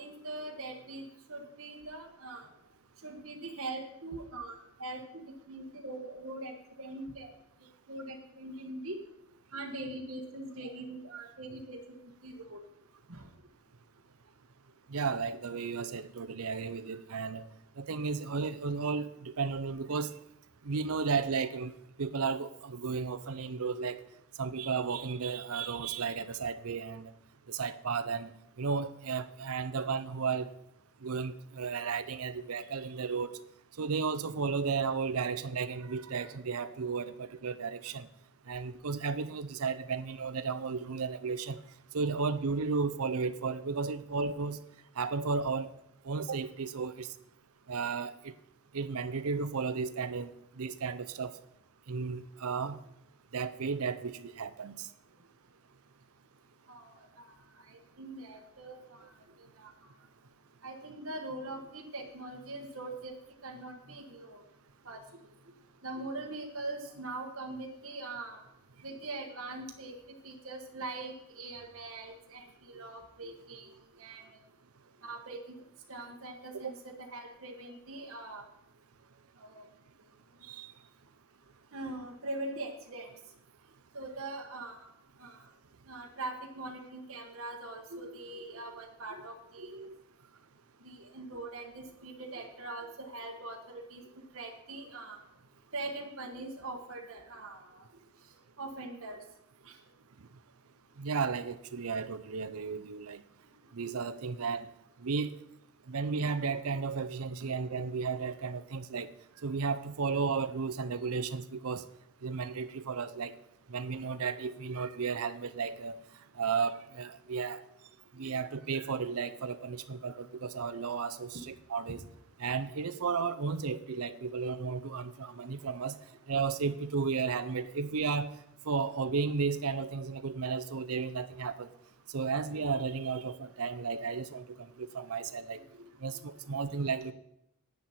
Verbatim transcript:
think uh, that we should be the uh, should be the help to uh, help to decrease the road, road accident uh, road accident in the uh, daily basis daily uh, daily basis in the road. Yeah, like the way you are said, totally agree with it. And the thing is, all, all all depend on you because we know that like um, people are go, going often in roads. Like some people are walking the uh, roads like at the side way and the side path, and you know, uh, and the one who are going uh, riding a vehicle in the roads. So they also follow their whole direction, like in which direction they have to go at a particular direction. And because everything is decided when we know that our whole rule and regulation, so it's our duty to follow it for because it all goes happen for our own safety. So it's uh, it it mandatory to follow this kind of this kind of stuff in uh, that way that which will happens. Uh, uh, I think that uh, uh, I think the role of the technology is road safety cannot be ignored. Firstly, the modern vehicles now come with the uh, with the advanced safety features like airbags, anti-lock braking, and uh, braking systems, and the sensor that help prevent the uh, uh, uh, prevent the accidents. So the uh, uh, uh, traffic monitoring cameras also the uh, one part of the the in road, and the speed detector also help authorities to track the uh, track and punish offered uh, offenders. Yeah, like actually, I totally agree with you. Like these are the things that we, when we have that kind of efficiency and when we have that kind of things, like so we have to follow our rules and regulations because it's mandatory for us. Like when we know that if we not wear helmet, like uh, uh, uh, we are we have to pay for it like for a punishment purpose because our law are so strict nowadays, and it is for our own safety. Like people don't want to earn from money from us, and our safety to wear helmet if we are for obeying these kind of things in a good manner, so there will nothing happen. So as we are running out of our time, like I just want to conclude from my side, like one sm- small thing like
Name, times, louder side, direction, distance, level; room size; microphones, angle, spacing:
voice 1, 0.0-2.5 3.0-6.5 6.8-7.3 7.9-9.0 9.5-11.8 12.2-12.6 13.1-13.3 18.2-18.4 56.7-57.3 57.7-59.9 60.6-63.1 63.4-64.4 64.8-65.0 65.8-68.4 68.8-69.9 70.2-74.2 75.0-75.4 75.9-78.4 79.4-79.7 81.7-83.1 83.9-84.9 85.2-85.5 85.9-90.0 90.8-94.0 94.3-95.2 95.7-97.8 98.6-99.2 99.6-99.7 118.2-118.4 121.3-121.4 135.5-135.6 136.1-136.2, right 2 dB, 65° right, 1.3 m, -42 dB
voice 2, 14.9-17.5 17.8-20.1 20.6-21.7 22.0-24.0 24.4-27.1 27.5-28.3 28.6-30.5 31.0-33.4 33.8-38.1 38.5-41.6 41.9-44.6 45.0-45.7 46.0-47.1 47.7-48.3 48.7-51.4 51.9-52.8 53.3-54.9 76.5-76.7 80.4-80.7 101.0-103.2 103.7-104.7 105.0-105.3 105.9-109.1 109.4-111.9 112.2-113.4 113.7-116.0 116.3-117.6 118.1-122.0 122.4-126.0 126.3-128.3 128.6-131.7 132.1-135.6 136.0-137.1, right 5 dB, 80° right, 0.6 m, -33 dB
10.0 x 9.6 x 4.3 m
head